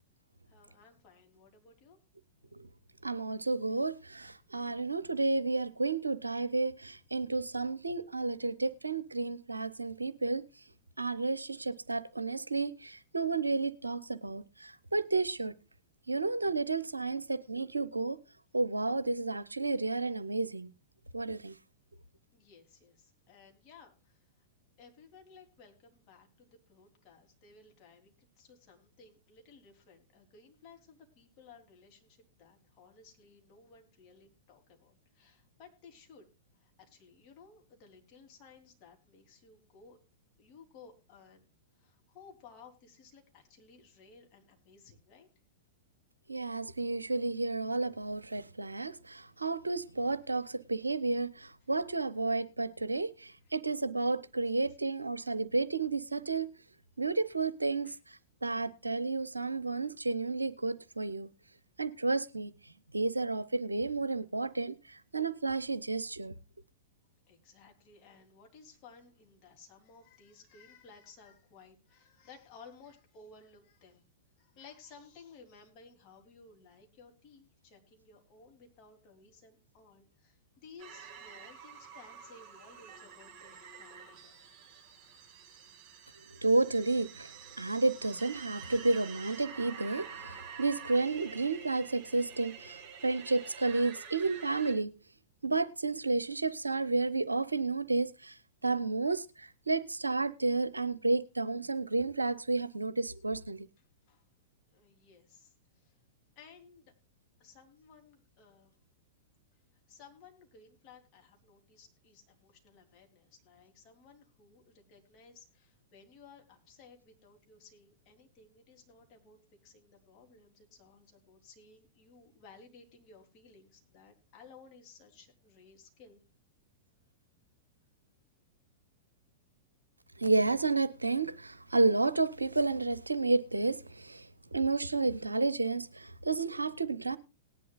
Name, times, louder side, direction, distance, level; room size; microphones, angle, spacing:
voice 1, 0.5-2.0 22.3-24.2 24.8-36.3 36.6-40.0 40.4-41.5 41.8-45.3 57.8-58.0 67.3-74.0 74.4-84.4 104.1-104.2 104.7-105.9 106.3-106.9 107.4-108.7 109.9-119.4 119.6-126.2, left 5 dB, 35° left, 3.4 m, -57 dB
voice 2, 3.0-10.4 11.0-15.5 16.1-18.2 18.5-20.7 21.1-21.5 46.3-56.5 57.0-57.9 58.4-61.3 61.8-62.5 62.9-66.4 86.4-94.9 95.4-98.3 98.6-103.7 130.2-137.2, right 3 dB, 80° right, 0.7 m, -31 dB
sound 1, 80.8-94.7, right 7 dB, 20° right, 5.9 m, -49 dB
18.5 x 10.5 x 2.5 m
figure-of-eight pair, 100°, 0 cm